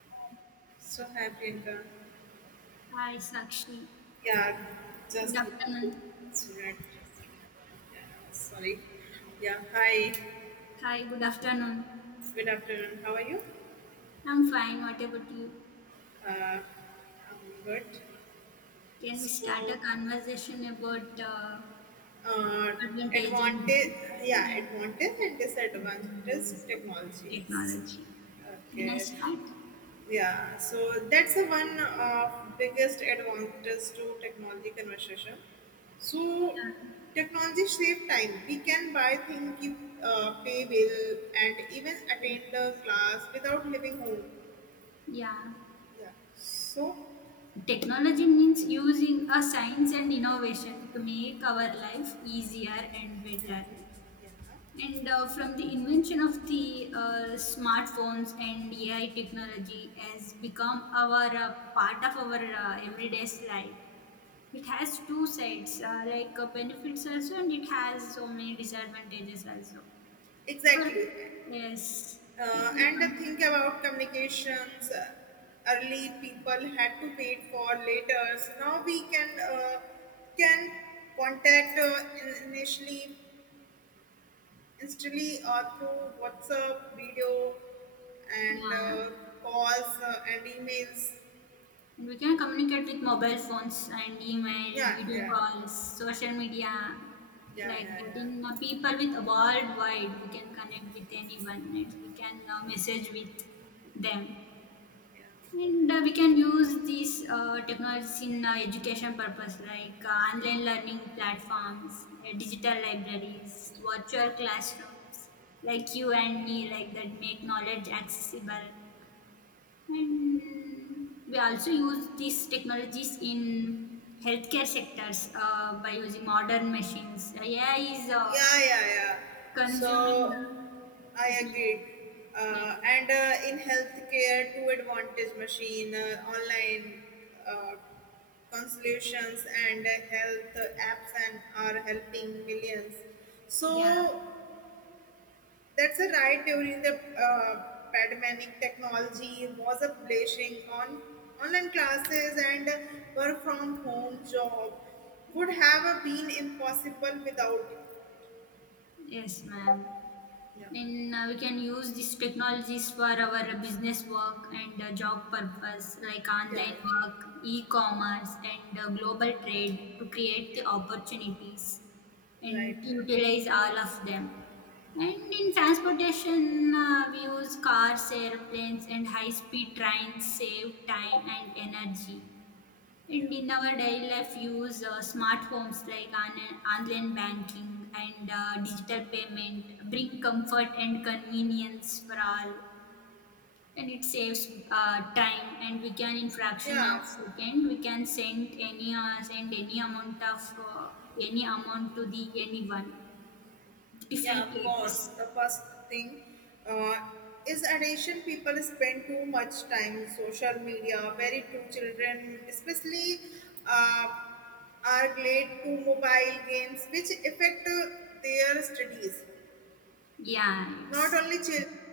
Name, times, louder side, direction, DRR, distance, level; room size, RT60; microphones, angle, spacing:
voice 1, 0.9-1.8 4.2-4.6 5.1-5.3 5.8-5.9 6.4-6.7 7.9-8.1 8.5-8.8 9.4-10.2 12.4-13.4 16.2-16.6 17.3-17.8 19.4-19.8 22.2-22.8 23.1-27.3 28.4-29.3 30.1-35.4 36.0-36.6 37.2-44.2 46.0-46.1 46.4-47.0 53.4-53.5 70.5-71.1 72.4-75.1 75.7-79.8 80.4-80.7 81.2-83.1 84.8-87.6 88.3-89.1 89.4-90.9 94.7-95.3 97.6-98.3 128.3-129.2 129.8-130.4 131.2-131.8 132.3-137.0 137.5-137.8 138.5-142.9 143.5-144.2 145.8-147.6 147.9-151.0 151.4-152.8 153.2-154.7 155.3-157.6 160.6-160.7 166.5-166.8 170.5-170.6 172.5-173.0 196.6-197.0 204.2-205.6 205.9-206.2 206.7-207.0 207.5-212.4 212.7-213.2 213.7-214.2 214.8-217.9 218.2-219.1 220.9-221.7, right 5 dB, 45° right, 12 dB, 0.7 m, -30 dB
voice 2, 2.9-3.9 5.2-6.0 10.8-11.9 14.2-15.6 19.0-21.6 22.8-23.7 24.3-24.7 25.7-26.6 27.3-28.1 28.7-29.5 36.6-36.7 42.2-42.4 45.1-45.6 47.6-53.7 54.7-63.8 64.5-69.8 70.7-70.9 71.5-72.1 72.5-73.2 88.5-89.0 92.0-97.1 97.6-103.3 103.9-104.4 105.5-113.5 113.8-115.1 115.6-118.7 119.9-123.9 124.2-128.4 129.5-130.5 131.2-131.5 132.5-132.7 143.7-144.0 155.3-155.4 159.0-159.9 160.7-171.6 172.4-174.3 174.9-182.3 183.1-192.6 193.8-203.0 203.9-205.1 220.2-220.9, left 4 dB, 65° left, 11 dB, 0.7 m, -32 dB
sound 1, 51.5-52.0 52.3-57.6 58.4-59.4, right 1 dB, 25° right, 2.1 m, -56 dB
27.5 x 24.5 x 3.9 m, 2.8 s
head